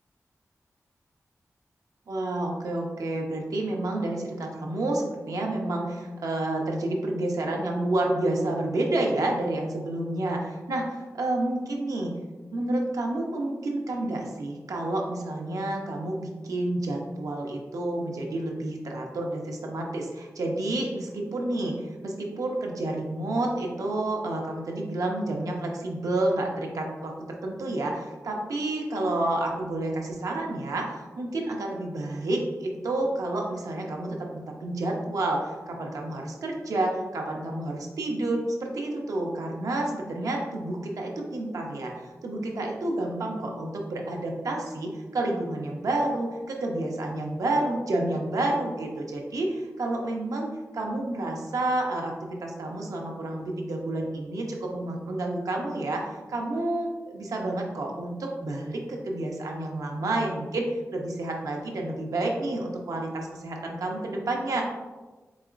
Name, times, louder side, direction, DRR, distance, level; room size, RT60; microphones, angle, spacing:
voice 1, 2.1-12.1 12.5-27.1 27.4-41.9 42.2-50.5 50.7-64.6, right 2 dB, 85° right, 0 dB, 0.6 m, -29 dB
4.0 x 3.8 x 2.4 m, 1.3 s
wide cardioid pair, 115°, 6 cm